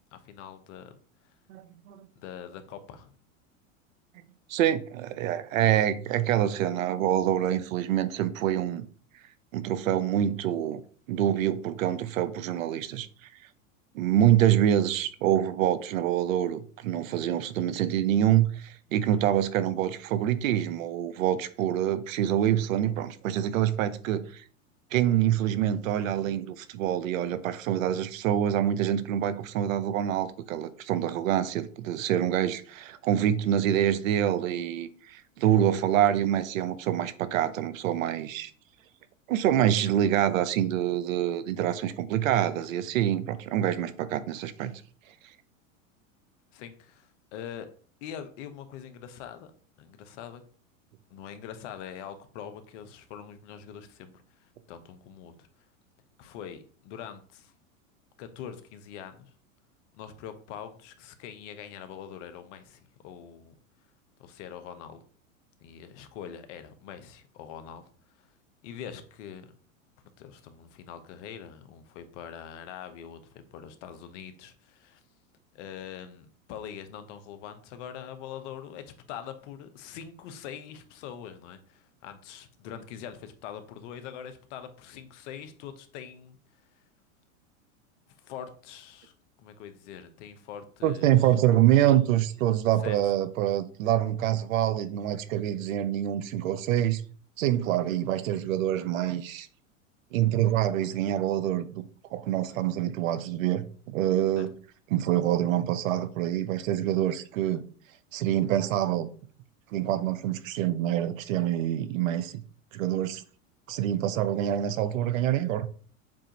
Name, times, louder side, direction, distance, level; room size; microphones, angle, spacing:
voice 1, 0.1-0.9 1.2-1.4 2.2-3.1 46.5-47.7 48.0-49.5 49.8-50.4 51.1-55.5 56.2-57.5 58.2-59.3 59.9-63.5 64.2-65.0 65.6-67.9 68.2-68.3 68.6-69.5 70.2-75.0 75.5-86.7 88.2-89.1 89.4-91.3 92.8-93.0 102.5-102.6 104.4-104.5, left 8 dB, 60° left, 0.9 m, -43 dB
voice 2, 1.5-2.1 4.5-8.8 9.5-10.8 11.1-13.1 13.9-24.4 24.9-38.5 39.3-44.8 90.8-97.0 97.4-99.5 100.1-101.8 102.1-104.5 104.9-107.6 108.1-109.1 109.7-112.4 112.7-113.2 113.7-115.7, right 11 dB, 75° right, 0.7 m, -26 dB
7.3 x 2.5 x 2.9 m
hypercardioid pair, 105°, 40 cm